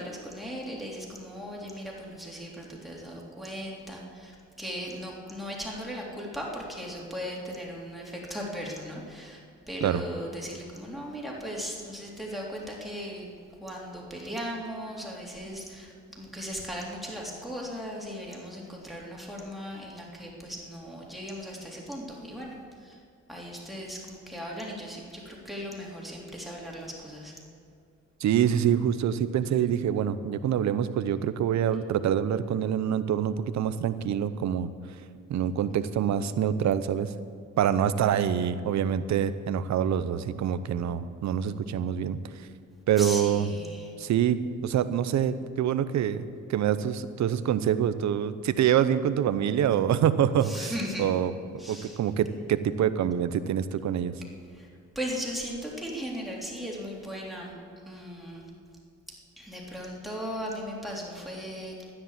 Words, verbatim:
hablas con él y le dices como, oye, mira, pues no sé si de pronto te has dado cuenta, que no, no echándole la culpa, porque eso puede tener un efecto adverso, ¿no? Pero claro. decirle como, no, mira, pues no sé si te has dado cuenta que cuando peleamos a veces como que se escalan mucho las cosas y deberíamos encontrar una forma en la que pues no lleguemos hasta ese punto. Y bueno, ahí ustedes como que hablan y yo, sí, yo creo que lo mejor siempre es hablar las cosas. Sí, sí, sí, justo sí pensé y dije, bueno, ya cuando hablemos, pues yo creo que voy a tratar de hablar con él en un entorno un poquito más tranquilo, como en un contexto más neutral, ¿sabes? Para no estar ahí, obviamente, enojados los dos y como que no, no nos escuchemos bien. Pero Sí. sí, o sea, no sé, qué bueno que, que me das tus- todos esos consejos. ¿Tú si te llevas bien con tu familia o, o, o qué- como que, qué tipo de convivencia tienes tú con ellos? Pues yo siento que en general sí es muy buena. Mm, De pronto a mí me pasó fue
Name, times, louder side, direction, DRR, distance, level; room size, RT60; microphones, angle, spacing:
voice 1, 0.0-9.4 9.7-13.3 13.6-23.0 23.3-27.3 29.4-29.7 43.0-43.9 50.4-51.2 51.6-52.0 54.5-54.7 55.0-57.5 57.9-58.5 59.4-61.8, equal, ahead, -3 dB, 3.5 m, -37 dB
voice 2, 28.2-34.7 35.3-37.1 37.6-42.2 42.9-43.5 44.0-50.7 51.0-51.3 51.7-54.1, right 9 dB, 65° right, 13 dB, 0.8 m, -26 dB
13.5 x 10.0 x 7.5 m, 2.3 s
cardioid pair, 90°, 30 cm